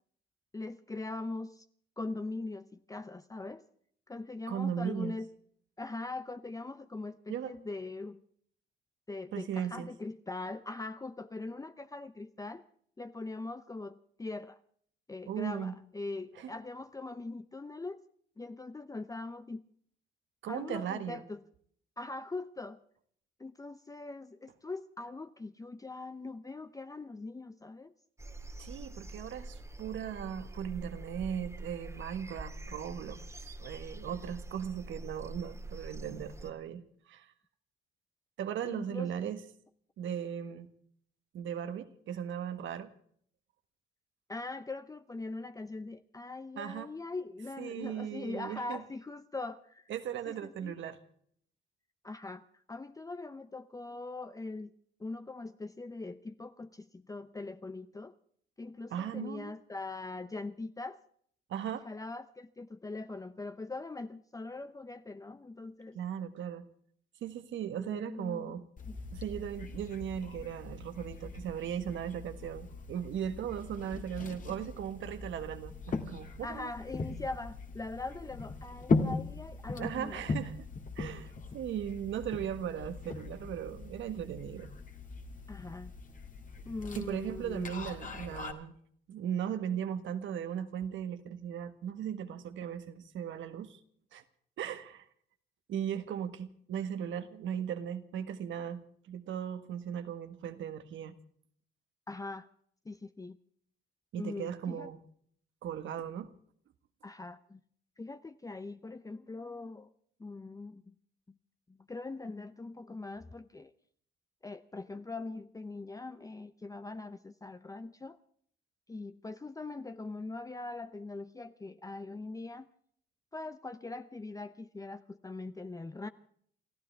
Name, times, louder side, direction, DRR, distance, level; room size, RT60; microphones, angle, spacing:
voice 1, 0.5-1.7 2.0-3.6 4.1-5.3 5.8-8.2 9.1-12.6 13.0-14.6 15.1-18.0 18.4-19.6 20.5-21.4 22.0-22.8 23.4-27.9 38.6-39.3 44.3-49.9 50.3-50.8 52.0-54.7 55.0-58.1 58.6-61.0 61.8-66.0 67.8-69.0 76.4-80.2 85.5-85.9 86.7-87.8 102.1-102.5 102.8-103.4 104.2-104.9 107.0-107.6 108.0-109.9 110.2-111.0 111.3-111.4 111.7-113.7 114.4-118.2 118.9-122.7 123.3-126.1, left 3 dB, 15° left, 10 dB, 0.7 m, -42 dB
voice 2, 4.5-5.1 7.3-7.5 9.3-9.9 15.3-15.8 16.4-16.5 20.4-21.2 28.6-37.3 38.4-39.4 40.0-40.7 41.3-42.9 46.6-46.9 47.6-48.8 49.9-51.0 58.9-59.5 61.5-61.9 65.9-66.7 67.2-68.6 69.1-76.7 79.8-80.7 81.0-84.7 87.0-88.8 89.1-93.8 94.1-94.2 94.6-95.1 95.7-101.1 104.1-105.0 105.6-106.3, right 9 dB, 75° right, 9 dB, 1.6 m, -37 dB
sound 1, 28.2-36.5, right 1 dB, 15° right, 1.9 m, -45 dB
sound 2, 68.8-88.5, left 3 dB, 40° left, 2.1 m, -39 dB
29.5 x 14.0 x 3.4 m, 0.63 s
cardioid pair, 90°, 20 cm